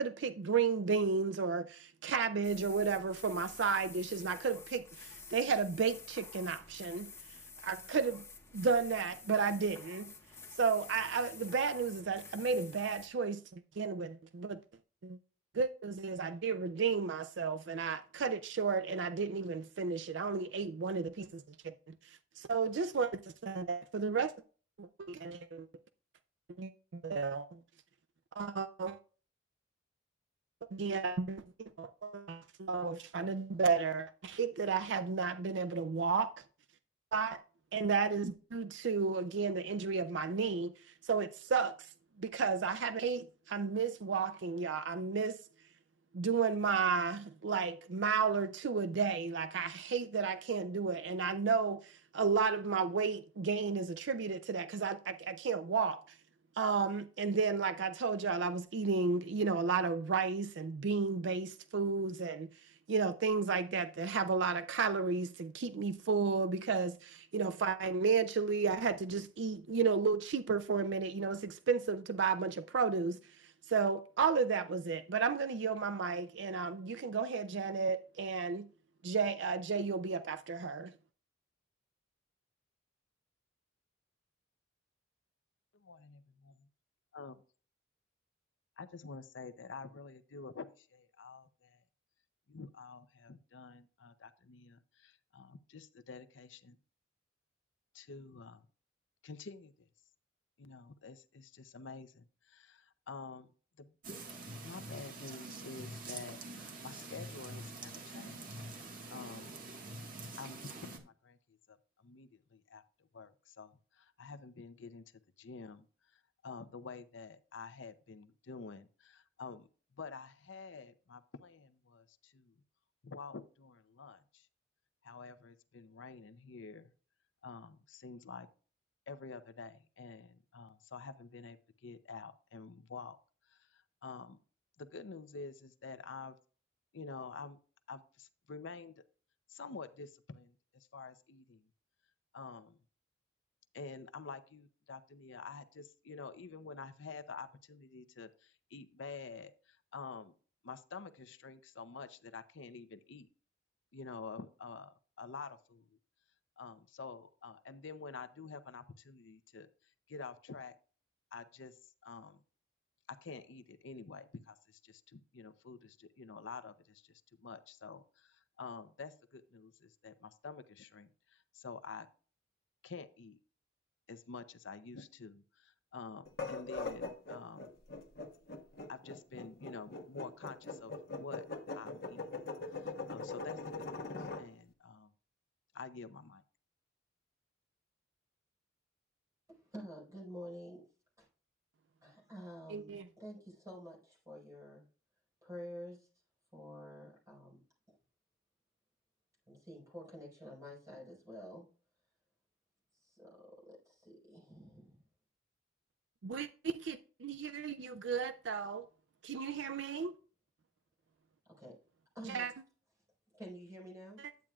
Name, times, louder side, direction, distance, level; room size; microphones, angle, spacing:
voice 1, 0.0-7.1 7.6-8.2 8.5-10.1 10.6-14.6 15.0-15.2 15.5-21.7 22.4-24.3 24.8-25.7 26.6-27.6 28.4-29.0 30.7-36.3 37.1-37.4 37.7-40.7 41.0-41.9 42.2-45.4 46.1-56.2 56.6-62.5 62.9-73.2 73.7-78.7 79.0-80.9 192.7-193.1 206.2-208.8 209.2-210.1 212.3-212.5, right 5 dB, 65° right, 0.4 m, -33 dB
sound 1, 2.4-13.1, left 4 dB, 15° left, 1.3 m, -51 dB
voice 2, 85.7-86.7 87.1-87.4 88.8-91.8 92.5-96.8 97.9-98.6 99.2-99.9 100.6-103.5 103.8-103.9 104.6-108.6 109.1-109.6 110.4-111.4 111.7-111.8 112.0-112.8 113.1-115.0 115.4-115.9 116.1-119.7 120.0-122.5 123.0-124.5 125.0-126.9 127.4-128.5 129.1-133.2 133.5-134.4 134.8-136.4 136.9-137.6 137.9-139.0 139.5-141.6 142.3-142.8 143.7-150.3 150.6-153.3 153.9-156.0 156.6-159.7 160.1-160.7 161.3-161.7 162.0-162.4 163.1-172.1 172.8-173.4 174.1-177.7 178.9-181.5 181.7-182.5 182.8-185.1 185.7-186.4, left 4 dB, 70° left, 0.6 m, -48 dB
sound 2, 104.0-111.0, right 2 dB, 45° right, 1.6 m, -46 dB
sound 3, 176.3-184.5, left 3 dB, 55° left, 1.1 m, -42 dB
voice 3, 189.5-190.9 191.2-191.3 192.0-194.8 195.4-196.1 196.5-197.6 199.5-201.7 203.0-203.3 203.7-205.0 211.6-211.8 212.1-212.5 213.3-214.2, equal, 15° right, 4.8 m, -49 dB
10.5 x 8.7 x 2.4 m
head